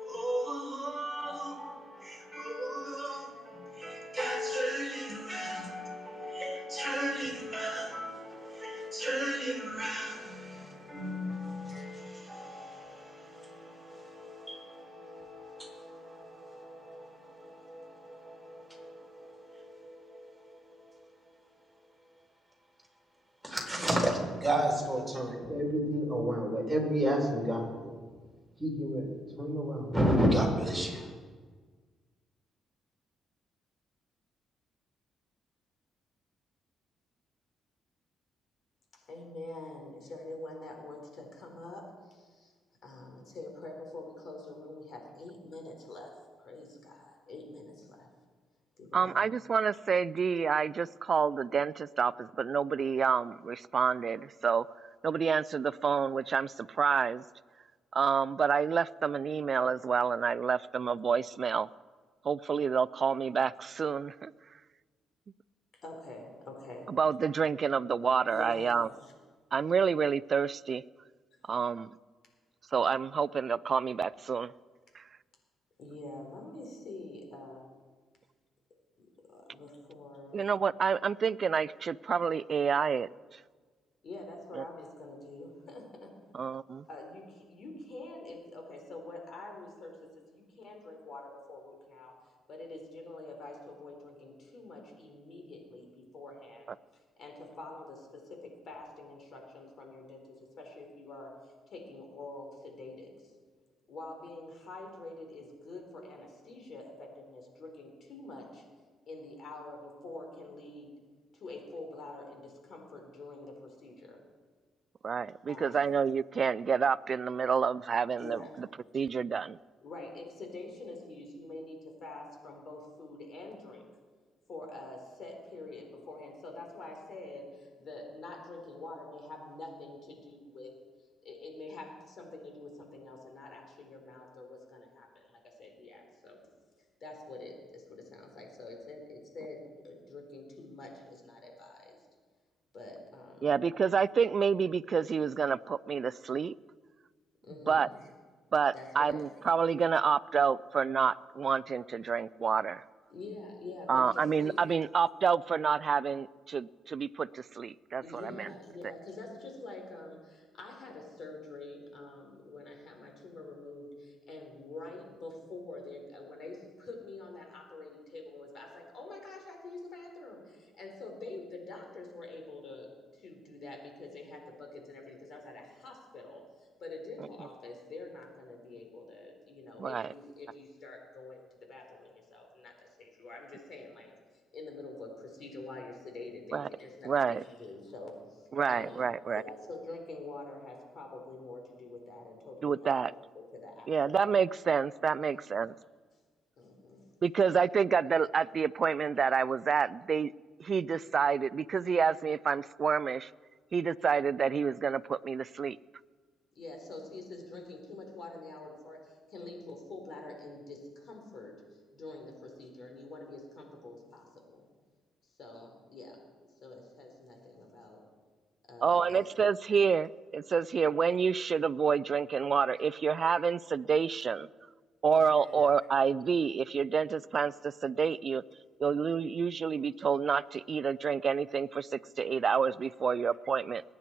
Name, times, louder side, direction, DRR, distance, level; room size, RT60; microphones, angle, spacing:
voice 1, 0.0-21.1 23.4-27.9 28.6-31.1, equal, 5° right, -1 dB, 4.5 m, -34 dB
voice 2, 38.9-42.5 42.8-48.1 48.8-49.1 65.7-66.9 68.3-69.1 75.8-77.6 79.0-80.4 84.0-86.1 86.9-92.1 92.5-103.3 103.9-108.6 109.1-110.9 111.3-114.2 115.5-115.8 118.2-118.5 119.8-123.8 124.5-130.7 131.2-136.4 137.0-142.0 142.7-143.4 147.4-147.8 148.7-149.2 153.1-154.6 158.0-184.1 184.5-194.2 195.2-195.4 196.6-197.0 206.5-214.7 215.3-216.2 216.6-218.0 218.7-219.2 225.1-225.7, left 2 dB, 55° left, 2 dB, 4.0 m, -46 dB
voice 3, 48.9-54.6 55.0-57.2 57.9-61.7 62.2-64.3 66.9-68.9 69.5-70.8 71.5-71.9 72.7-74.5 74.9-75.0 80.3-83.1 84.5-84.6 86.3-86.8 115.0-118.7 118.9-119.6 143.4-146.5 147.7-147.9 148.5-152.8 153.9-158.5 179.8-180.1 186.5-186.7 187.1-187.4 188.5-189.4 192.6-193.1 193.9-195.7 197.2-200.3 200.6-203.3 203.7-205.8 218.8-224.5 225.0-228.4 228.8-233.8, right 6 dB, 45° right, 21 dB, 0.3 m, -28 dB
22.0 x 9.7 x 4.6 m, 1.5 s
cardioid pair, 90°, 0 cm